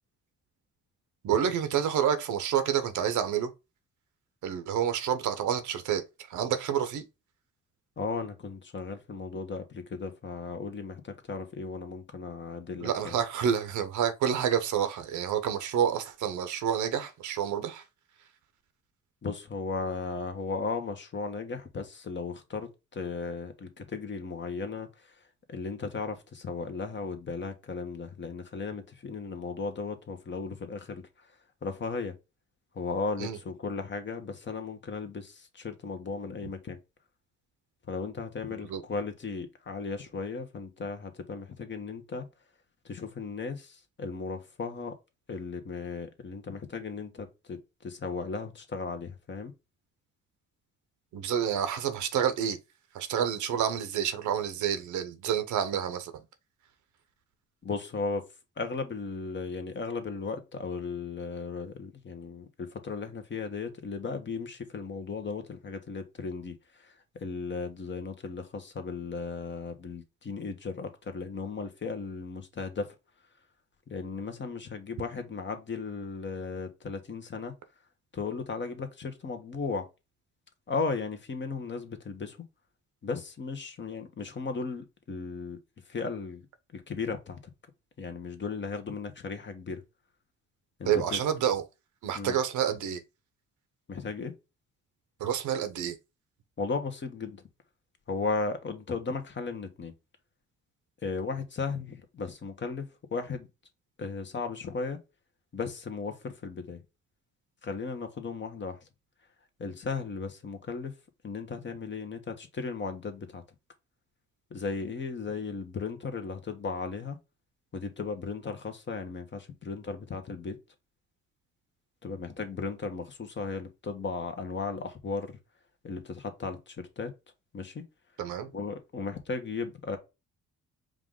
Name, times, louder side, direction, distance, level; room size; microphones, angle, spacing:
voice 1, 1.2-3.5 4.4-6.0 6.3-7.0 12.8-17.8 33.2-33.4 38.7-38.8 51.1-52.6 52.9-56.1 90.8-91.6 92.0-93.0 95.2-95.9 128.2-128.5, right 9 dB, 75° right, 0.8 m, -28 dB
voice 2, 8.0-13.1 19.2-25.1 25.5-31.0 31.6-32.1 32.7-36.8 37.9-42.2 42.8-44.9 45.3-49.5 57.6-58.2 58.6-66.5 66.8-66.9 67.2-72.9 73.9-77.5 78.1-79.9 80.7-82.4 83.0-85.6 85.9-86.5 86.7-87.4 88.0-89.8 90.8-91.2 92.1-92.4 93.9-94.3 96.6-97.4 98.1-99.9 101.0-102.9 103.1-103.5 104.0-105.0 105.5-106.8 107.6-108.8 109.6-110.9 111.2-113.4 114.5-117.2 117.7-120.5 122.0-125.3 125.8-127.1 127.5-127.8 128.5-130.0, left 4 dB, 40° left, 1.1 m, -36 dB
4.7 x 2.5 x 3.7 m
cardioid pair, 90°, 30 cm